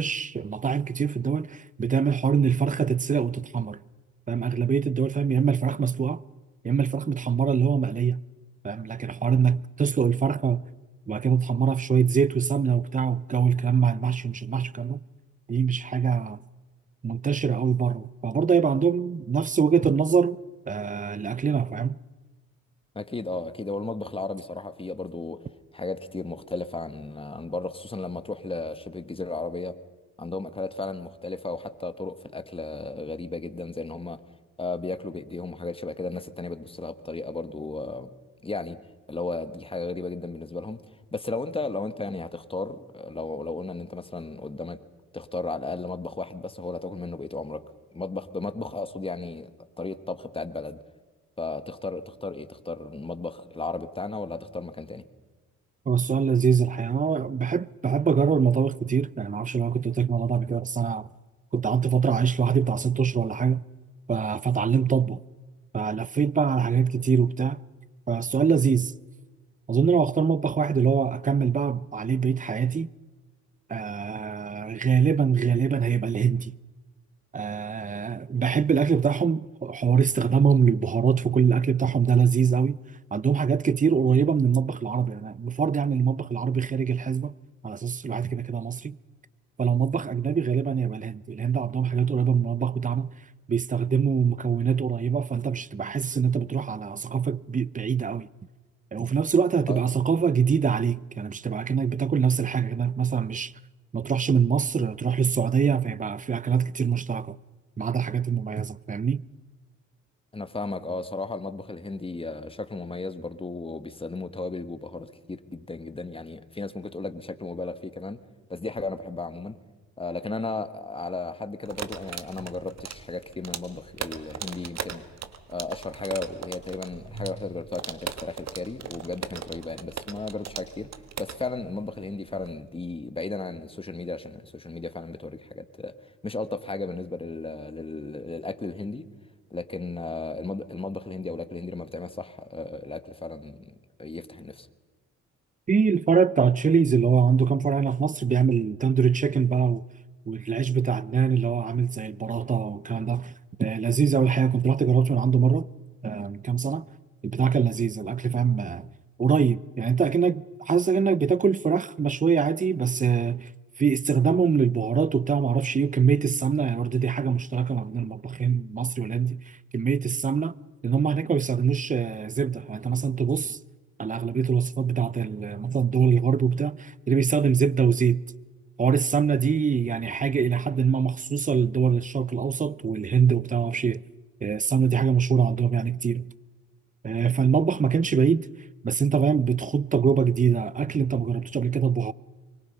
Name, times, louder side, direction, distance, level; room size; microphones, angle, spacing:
voice 1, 0.0-3.8 4.3-6.2 6.6-8.2 8.6-10.7 11.1-15.0 15.5-16.4 17.0-20.4 20.7-22.0 55.9-61.1 61.5-63.6 64.1-65.2 65.7-67.6 68.1-68.9 69.7-72.9 73.7-76.5 77.3-82.8 83.1-87.3 87.6-89.0 89.6-93.1 93.5-98.3 98.9-103.5 103.9-107.4 107.8-109.2 145.7-149.9 150.3-153.3 153.6-155.7 156.0-156.9 157.2-158.9 159.2-163.5 163.8-170.5 170.8-173.6 174.0-178.2 178.8-184.0 184.4-186.3 187.0-188.5 188.8-192.1, right 6 dB, 25° right, 0.6 m, -24 dB
voice 2, 22.9-25.4 25.7-29.8 30.2-34.2 34.6-38.1 38.4-38.8 39.1-40.8 41.1-44.8 45.1-47.6 47.9-49.5 49.8-50.8 51.4-55.0 99.7-99.8 110.3-118.2 118.5-119.6 120.0-125.0 125.5-130.9 131.2-135.9 136.2-139.1 139.5-144.7, left 3 dB, 20° left, 1.4 m, -34 dB
sound 1, 121.7-132.5, right 7 dB, 60° right, 1.7 m, -38 dB
24.5 x 24.0 x 5.5 m
cardioid pair, 90°, 30 cm